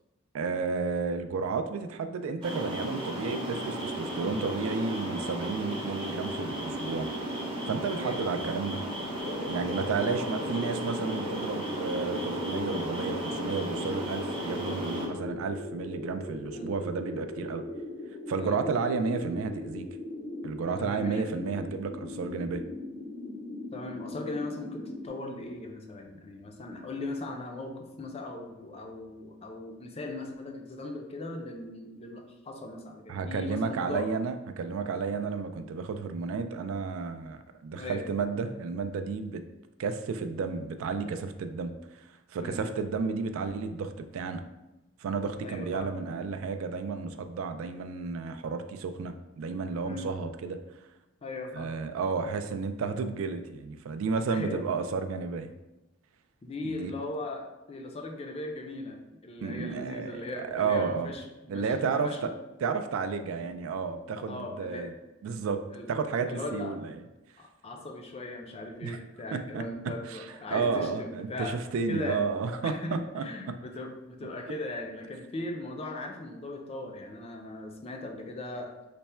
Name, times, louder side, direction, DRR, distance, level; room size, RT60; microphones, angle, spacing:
voice 1, 0.3-7.1 7.7-8.8 9.4-17.6 18.3-19.9 20.4-22.6 33.1-39.4 39.8-42.0 42.3-44.4 45.0-50.6 51.5-55.5 56.6-56.9 59.4-61.1 61.5-62.2 62.6-64.9 65.2-66.9 68.8-69.0 69.3-73.5, right 5 dB, 80° right, 8 dB, 0.3 m, -32 dB
sound 1, 2.4-15.1, right 1 dB, 25° right, 0.7 m, -34 dB
sound 2, 9.2-25.1, left 2 dB, 70° left, 0.6 m, -39 dB
voice 2, 20.8-21.2 23.7-34.1 37.7-38.1 42.4-42.6 45.4-45.9 49.8-50.1 51.2-51.7 54.3-54.6 56.4-62.2 64.3-64.9 65.7-65.9 66.2-66.8 67.4-71.5 71.9-72.2 72.6-78.7, left 2 dB, 30° left, 2 dB, 0.4 m, -38 dB
3.3 x 2.1 x 4.3 m, 1.0 s
head